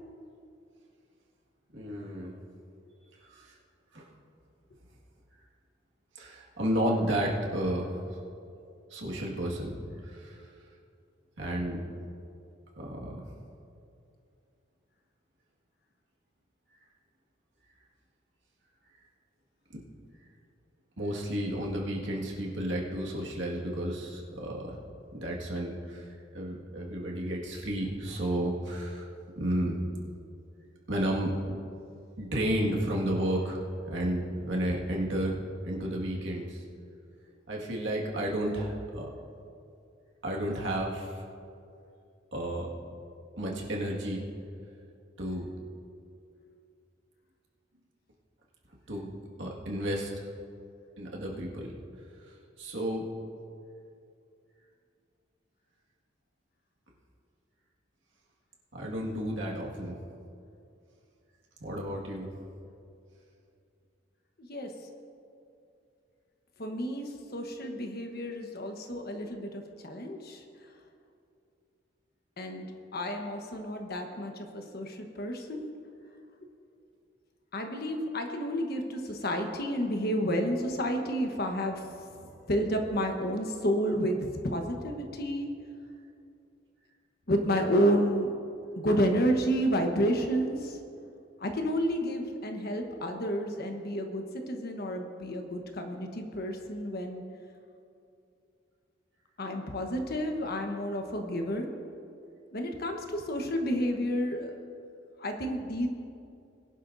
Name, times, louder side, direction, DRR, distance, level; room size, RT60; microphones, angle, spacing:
voice 1, 1.7-2.3 3.2-3.5 3.9-4.0 6.2-8.0 8.9-9.8 10.0-10.4 11.4-11.8 12.8-13.2 19.7-19.8 21.0-24.8 25.1-29.1 29.4-29.8 30.9-31.4 32.2-33.6 33.9-35.4 35.6-36.6 37.5-39.1 40.2-41.2 42.3-42.7 43.4-44.2 45.2-45.5 48.9-49.1 49.4-50.3 51.0-51.7 52.3-53.1 58.7-60.0 61.6-62.3, right 1 dB, 70° right, -2 dB, 1.9 m, -32 dB
voice 2, 64.4-64.7 66.6-70.4 72.4-75.7 77.5-85.5 87.3-88.3 88.8-90.8 91.4-97.2 99.4-101.7 102.5-104.5 105.2-105.9, equal, 55° left, 4 dB, 1.2 m, -30 dB
21.5 x 11.5 x 2.7 m, 2.5 s
head